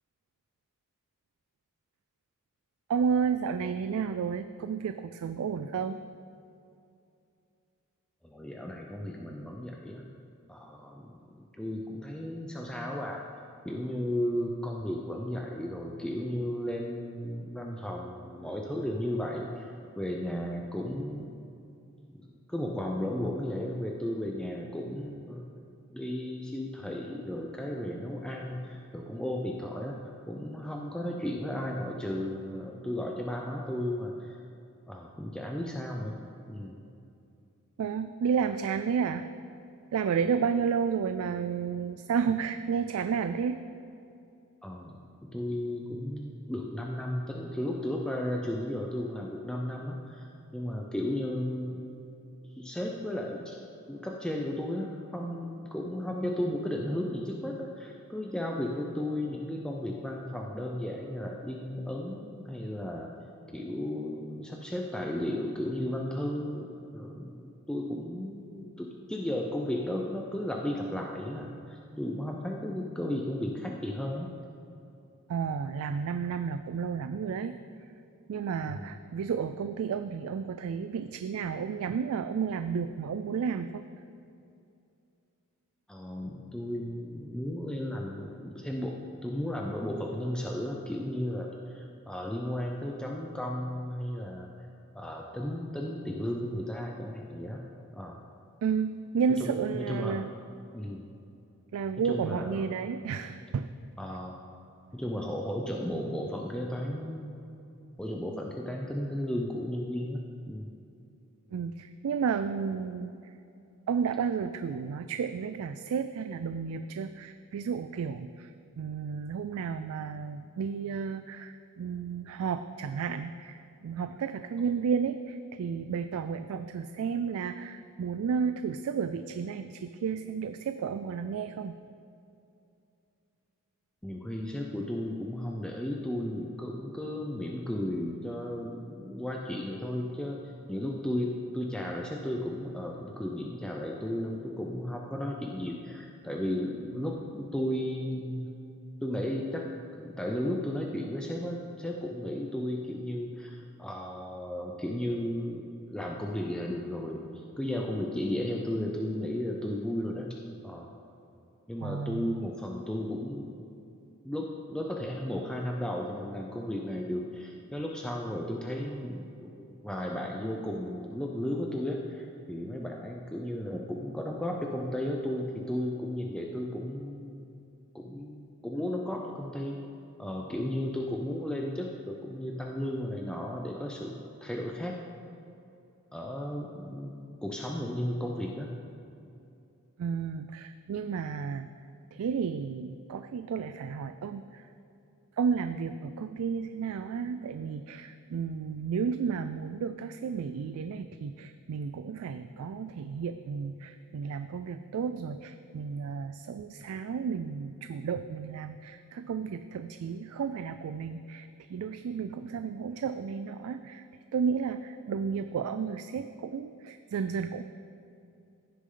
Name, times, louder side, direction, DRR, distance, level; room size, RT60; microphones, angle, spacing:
voice 1, 2.9-6.0 37.8-39.3 39.9-43.6 75.3-77.6 78.3-83.9 98.6-100.3 101.7-103.7 111.5-113.2 113.9-131.7 161.8-162.4 190.0-191.7 192.1-194.7 195.4-214.0 214.3-217.6, right 6 dB, 70° right, 9 dB, 0.3 m, -32 dB
voice 2, 8.2-10.1 10.5-13.2 13.6-21.4 22.1-22.2 22.5-25.5 25.9-30.0 30.3-34.4 34.9-36.2 36.5-36.8 44.6-44.9 45.2-51.9 52.6-53.6 53.9-63.1 63.5-74.4 78.6-78.9 85.9-94.5 94.9-97.6 97.9-98.2 99.4-100.2 100.7-101.0 102.0-102.6 104.0-104.4 104.9-107.4 108.0-110.7 134.0-148.5 149.0-155.6 155.9-160.3 160.6-160.9 161.7-163.6 164.2-177.5 177.9-179.8 180.2-185.0 186.1-187.1 187.4-188.7, left 1 dB, 5° left, -1 dB, 0.5 m, -34 dB
15.5 x 6.5 x 3.8 m, 2.6 s
head